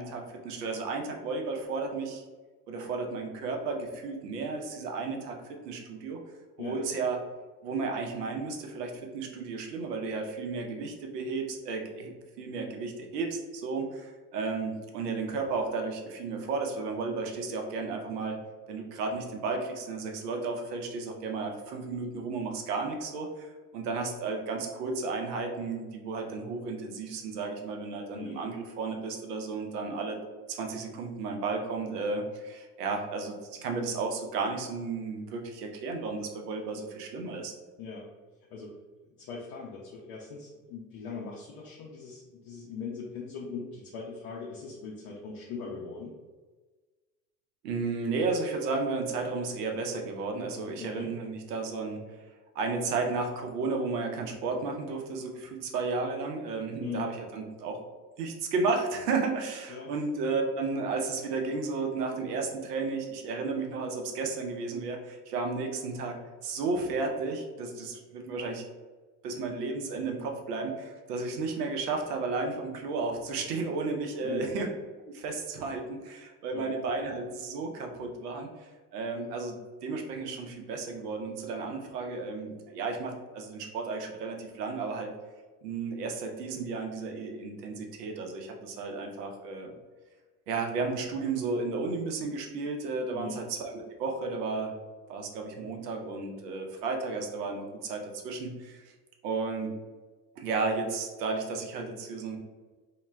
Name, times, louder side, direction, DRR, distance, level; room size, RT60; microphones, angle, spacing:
voice 1, 0.0-2.2 2.7-6.2 6.6-7.2 7.6-12.1 12.4-18.4 18.7-30.2 30.5-37.5 47.6-52.2 52.5-57.8 58.2-68.7 69.2-74.7 75.1-79.6 79.8-85.1 85.6-89.7 90.5-94.7 95.1-98.9 99.2-99.7 100.4-102.4, right 4 dB, 75° right, 3 dB, 0.6 m, -33 dB
voice 2, 28.1-28.5 37.8-38.1 38.5-38.7 39.2-46.1 50.8-51.1 56.8-57.1 59.7-59.9 74.2-74.6 76.5-76.8 93.1-93.4, left 5 dB, 50° left, -2 dB, 0.5 m, -40 dB
2.2 x 2.1 x 3.2 m, 1.3 s
figure-of-eight pair, 60°, 48 cm